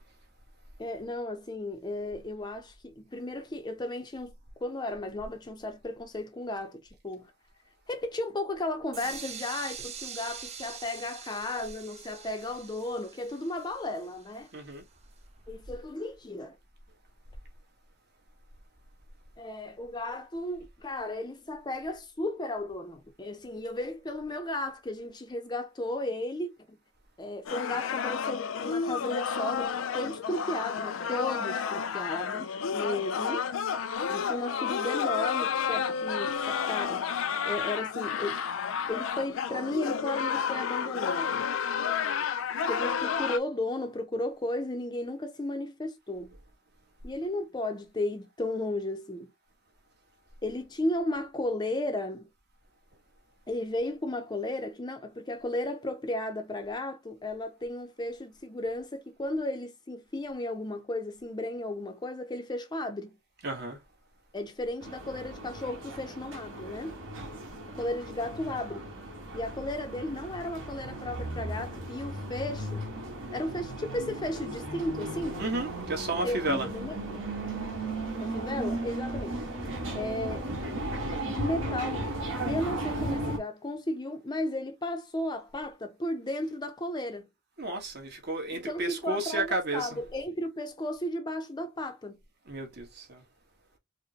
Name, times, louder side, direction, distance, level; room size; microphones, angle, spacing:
voice 1, 0.8-4.3 4.6-7.3 7.9-14.5 15.5-16.6 19.4-26.8 27.2-33.4 34.1-37.1 37.4-38.4 38.9-41.5 42.6-46.3 47.0-49.3 50.4-52.3 53.5-63.2 64.3-66.9 67.7-68.9 69.3-72.8 73.3-75.5 76.2-77.2 78.2-79.4 79.9-80.5 81.2-82.1 82.4-87.3 88.5-92.2, left 1 dB, 20° left, 0.5 m, -34 dB
sound 1, 8.9-14.7, right 7 dB, 30° right, 0.6 m, -44 dB
voice 2, 14.5-14.8 63.4-63.8 75.4-76.7 87.6-90.0 92.5-93.2, right 2 dB, 55° right, 1.3 m, -32 dB
sound 2, 27.5-43.4, left 7 dB, 75° left, 0.4 m, -31 dB
sound 3, 64.8-83.4, right 1 dB, 70° right, 1.4 m, -36 dB
4.9 x 2.1 x 2.7 m
head